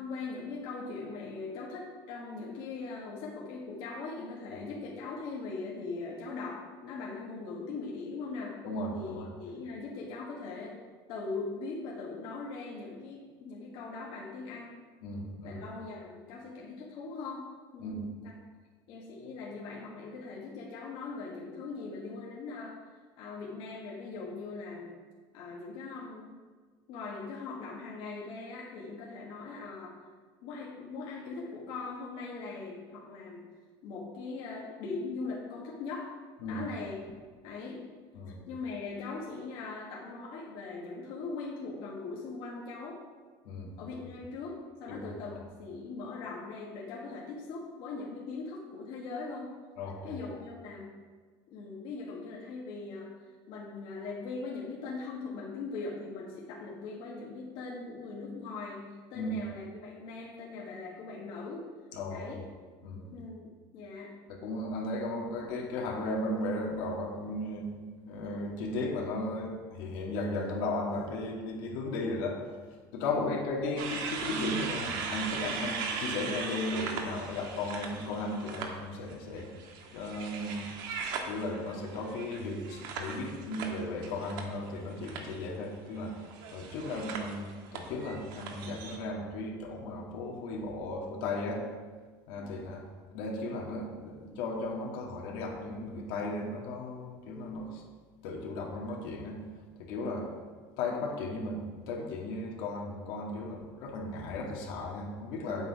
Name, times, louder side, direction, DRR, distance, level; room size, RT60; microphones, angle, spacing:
voice 1, 0.0-8.6 8.9-9.1 9.4-10.8 11.1-14.7 15.4-17.5 17.7-18.3 18.9-22.8 23.2-24.9 25.3-26.3 26.9-29.9 30.4-33.4 33.8-36.1 36.5-37.0 37.4-37.8 38.5-43.0 43.8-49.5 50.0-50.9 51.5-53.1 53.5-61.6 62.1-62.4 63.1-63.5 63.7-64.1 92.4-92.6, left 4 dB, 55° left, -4 dB, 1.7 m, -40 dB
voice 2, 8.6-9.3 15.0-15.6 17.8-18.0 36.4-36.6 38.1-38.4 43.4-43.7 44.9-45.1 49.8-50.2 59.1-59.4 61.9-62.4 62.8-63.1 64.3-67.7 68.1-72.4 72.9-79.5 79.9-80.7 81.3-86.2 86.5-91.7 92.3-92.8 93.1-97.8 98.2-99.5 99.8-100.3 100.8-105.7, left 2 dB, 80° left, -2 dB, 2.1 m, -35 dB
strus i gesi, 73.8-78.7 79.1-84.8 85.0-85.4 86.3-89.0, right 5 dB, 90° right, 1.4 m, -39 dB
8.1 x 8.0 x 4.8 m, 1.5 s
cardioid pair, 175°, 11 cm